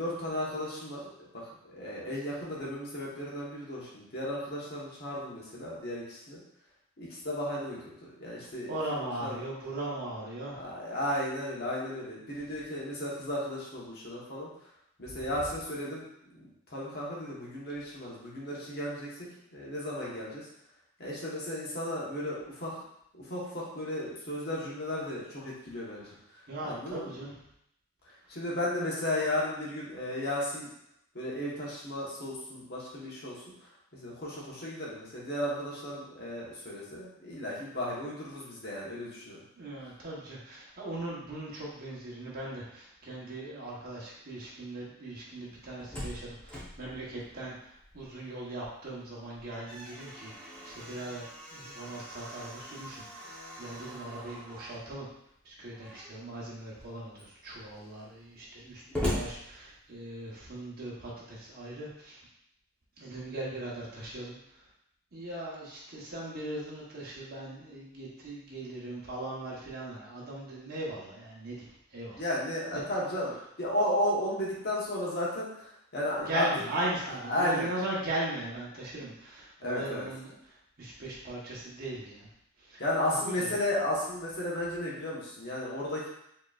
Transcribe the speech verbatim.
Dört tane arkadaşım var. Bak e, en yakında dememin sebeplerinden biri de o şimdi. Diğer arkadaşlarını çağırdım mesela, diğer ikisini. İkisi de bahane uydurdu. Yani işte oram ağrıyor, buram ağrıyor. Aynen öyle, aynen öyle. Biri diyor ki mesela kız arkadaşım olmuş ona falan. Mesela Yasin söyledim. Tabii kanka dedi, bugünler için var. Bugünler için gelmeyeceksek e, ne zaman geleceğiz? Yani işte mesela insana böyle ufak ufak ufak böyle sözler, cümleler de çok etkiliyor bence. Ya yani, tabii canım. Şimdi ben de mesela yarın bir gün e, Yasin böyle ev taşıması olsun, başka bir iş olsun. Mesela koşa koşa giderim. Mesela diğer arkadaşlar e, söylese illa ki bir bahane uydururuz biz de, yani öyle düşünüyorum. Ya, tabii canım. Ya, onun bunun çok benzerini ben de kendi arkadaşlık ilişkimde, ilişkimde bir tanesini yaşadım. Memleketten uzun yol yaptığım zaman geldim, dedim ki işte biraz bana saat araba sürmüşüm. Yani dedim arabayı boşaltalım. Biz köyden işte malzemeler falan alıyoruz. Çuvallar, işte üst baş, e, fındık, patates ayrı. Dedim gel beraber taşıyalım. Ya işte sen birazını taşı, ben getir gelirim falan var filan var. Adam dedi eyvallah, yani ne diyeyim, eyvallah. Yani e, tabii canım. Ya, o, o, onu dedikten sonra zaten yani gelme, aynı sana. Aynen. O zaman gelme, ben taşırım. Evet, evet. üç beş parçası değil yani. Yani asıl mesele, asıl mesele bence ne biliyor musun? Yani oradaki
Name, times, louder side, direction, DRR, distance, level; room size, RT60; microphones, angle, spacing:
voice 1, 0.0-6.4 7.0-9.4 10.5-14.5 15.0-16.0 16.3-19.2 19.5-20.5 21.0-22.8 23.1-27.2 28.3-30.7 31.1-39.4 39.8-39.9 72.2-73.3 73.6-76.5 77.1-77.7 79.6-80.0 82.8-86.1, left 1 dB, 45° left, -5 dB, 1.1 m, -34 dB
voice 2, 8.7-10.6 26.5-27.3 39.6-51.2 51.5-55.1 55.4-62.2 63.0-64.6 65.1-71.6 71.9-72.2 76.3-80.3 80.8-82.3 82.6-82.8 83.2-83.5, right 1 dB, 45° right, -6 dB, 1.0 m, -39 dB
Slam, 45.5-48.3 48.6-48.7 49.2-54.8 55.7-56.3 56.8-56.9 57.1-60.2, left 1 dB, 5° left, 0.8 m, -41 dB
4.7 x 3.1 x 2.4 m, 0.75 s
head